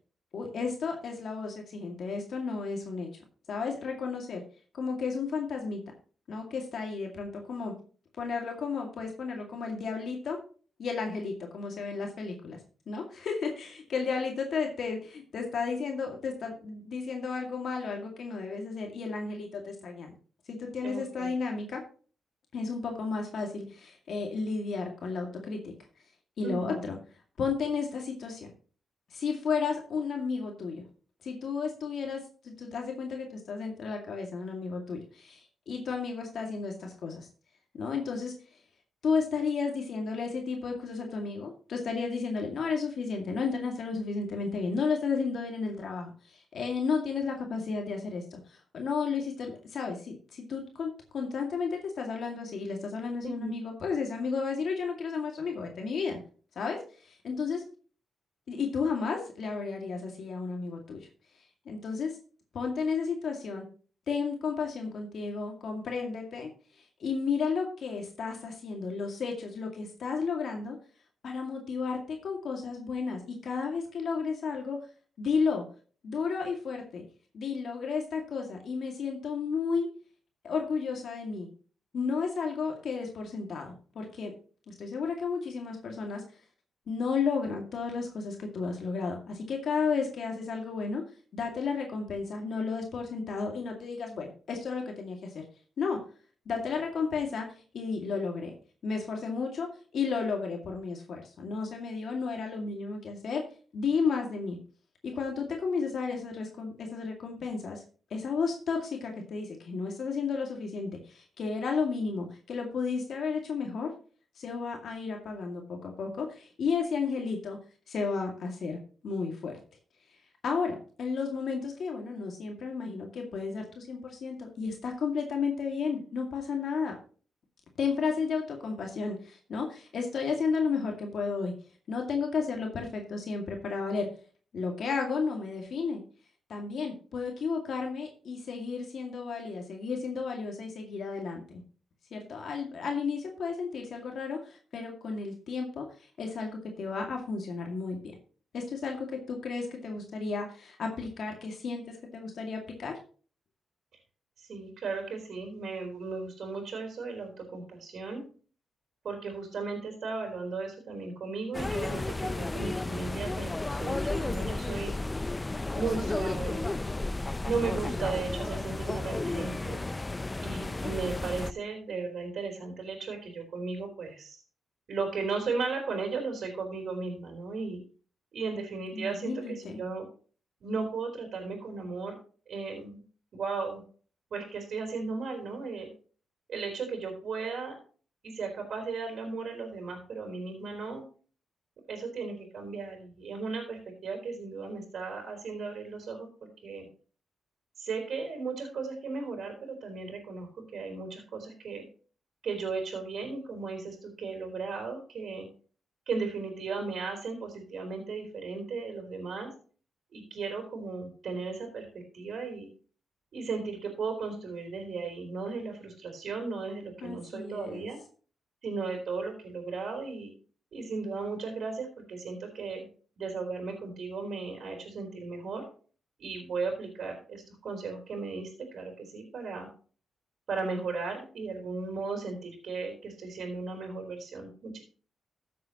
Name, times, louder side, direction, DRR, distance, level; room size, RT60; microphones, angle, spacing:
voice 1, 0.3-3.1 3.5-4.4 4.7-5.8 6.3-7.7 8.2-10.4 10.8-12.6 12.9-20.1 20.5-21.8 22.5-25.7 26.4-27.0 27.4-28.5 29.1-30.8 31.2-37.3 37.7-38.3 39.0-56.2 56.6-57.6 58.5-61.1 61.7-62.1 62.5-63.7 64.1-66.5 67.0-70.8 71.2-74.8 75.2-75.6 76.0-77.0 77.3-79.9 80.4-81.5 81.9-84.3 84.7-86.2 86.9-91.0 91.3-95.4 95.8-96.0 96.5-97.5 97.7-98.5 98.8-103.4 103.7-104.6 105.0-107.8 108.1-113.9 114.4-117.6 117.9-119.6 120.4-127.0 127.8-131.5 131.9-134.1 134.5-136.0 136.5-141.6 142.1-145.8 146.2-148.0 148.5-153.0 178.9-179.6 217.0-217.9, left 5 dB, 65° left, 2 dB, 2.2 m, -33 dB
voice 2, 20.8-21.3 26.4-26.9 53.2-53.5 154.4-158.2 159.0-164.9 165.8-166.7 167.4-169.8 170.4-174.4 174.9-177.8 178.3-180.1 180.6-182.2 182.5-183.0 183.3-183.8 184.3-185.9 186.5-187.8 188.2-191.0 191.9-196.3 196.6-196.9 197.8-201.8 202.4-205.5 206.1-209.5 210.1-211.9 212.1-212.7 213.3-218.0 218.6-220.3 220.7-222.9 223.2-225.6 226.2-229.7 230.5-234.8, right 4 dB, 70° right, 1 dB, 3.7 m, -36 dB
sound 1, 161.5-171.5, left 2 dB, 20° left, 0.6 m, -33 dB
14.5 x 7.6 x 3.0 m, 0.40 s
cardioid pair, 80°, 0 cm